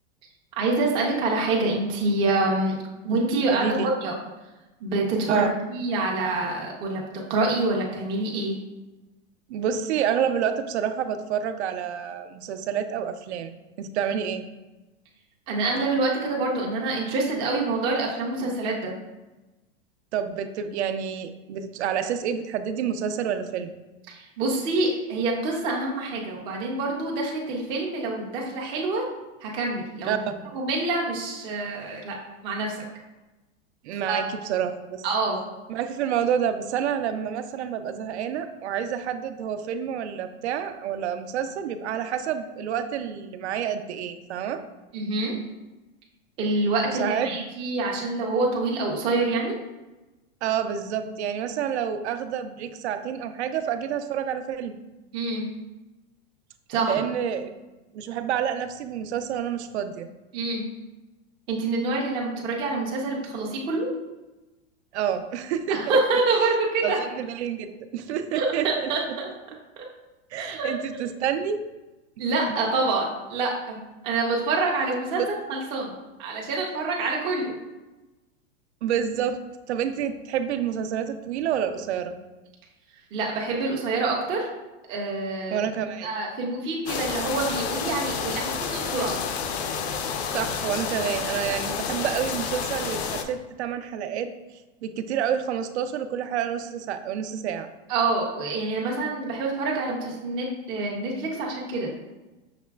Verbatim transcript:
عايزة أسألك على حاجة. انتي آم، وانتي قاعدة قوليلي. فاضية اه بتتفرجي على ولا بتقرأي ولا بتعملي ايه؟ بصي، اغلب الوقت بصراحة بتفرج على مسلسلات او افلام. انت بتعملي ايه؟ انا اغلب الوقت كده برضو ان انا interested قوي في موضوع الافلام والمسلسلات ده. طب بت... يعني بت... على اساس ايه بتحددي مسلسل ولا فيلم؟ بصي، هي القصة اهم حاجة، وبعدين برضو دخلة الفيلم لو الدخلة حلوة هكمل، لو اه، الدخلة مملة مش آه، لا، مع نفسك. ف معاكي بصراحة، بس اه معاكي في الموضوع ده. بس انا لما مثلا ببقى زهقانة وعايزة احدد هو فيلم ولا بتاع ولا مسلسل، بيبقى على حسب الوقت اللي معايا قد ايه، فاهمة؟ مهم. الوقت اللي وساعات معاكي عشان لو هو طويل او قصير يعني. اه بالظبط، يعني مثلا لو اخده بريك ساعتين او حاجة فاكيد هتفرج على فيلم. امم صح. لان مش بحب اعلق نفسي بمسلسل وانا مش فاضيه. امم انتي من النوع اللي لما بتتفرجي على مسلسل بتخلصيه كله؟ اه انا برضو كده. اظن باين جدا. انتي بتستني؟ لا طبعا لا، انا بتفرج على المسلسل ب- خلصان علشان اتفرج على كله. بالظبط. طب انتي تحبي المسلسلات الطويله ولا القصيره؟ لا، بحب القصيره اكتر. أه وانا كمان. بتبقى في المفيد كده اللي هو بيقولي على الاحداث بسرعه. صح، وانا كمان انا يعني بحب قوي المسلسل اللي يبقى ست تمن حلقات، بالكتير قوي خمستاشر، وكل حلقه نص ساعه نص ساعه. اه يعني مثلا بحب اتفرج على مسلسل نت... نتفليكس عشان كده.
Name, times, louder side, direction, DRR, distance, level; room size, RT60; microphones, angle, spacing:
voice 1, 0.6-2.8 3.0-3.7 4.0-4.1 4.8-7.0 7.3-8.6 15.5-18.9 24.1-29.1 29.4-30.2 30.5-32.1 32.4-32.8 34.0-34.2 35.0-35.4 44.9-45.4 46.4-49.6 55.1-55.5 56.7-57.0 60.3-60.7 61.5-63.9 65.7-67.0 68.3-69.3 69.8-69.9 70.4-70.7 72.2-75.2 75.5-75.9 76.2-77.6 83.1-84.5 84.9-85.6 86.0-89.2 97.9-101.9, right 3 dB, 15° right, -1 dB, 0.3 m, -26 dB
voice 2, 3.5-3.9 5.3-5.5 9.5-13.5 13.8-14.4 20.1-23.7 30.1-30.2 33.8-35.0 35.7-44.6 46.8-47.3 50.4-54.7 56.8-57.6 57.9-60.1 64.9-66.0 66.8-68.9 70.3-71.6 72.5-72.6 75.2-75.3 78.8-79.4 79.7-82.2 85.5-86.1 90.3-94.3 94.8-97.7, right 8 dB, 85° right, 9 dB, 0.5 m, -28 dB
sound 1, 86.9-93.2, left 6 dB, 75° left, 0.6 m, -30 dB
5.7 x 3.0 x 2.2 m, 1.1 s
supercardioid pair, 155°, 33 cm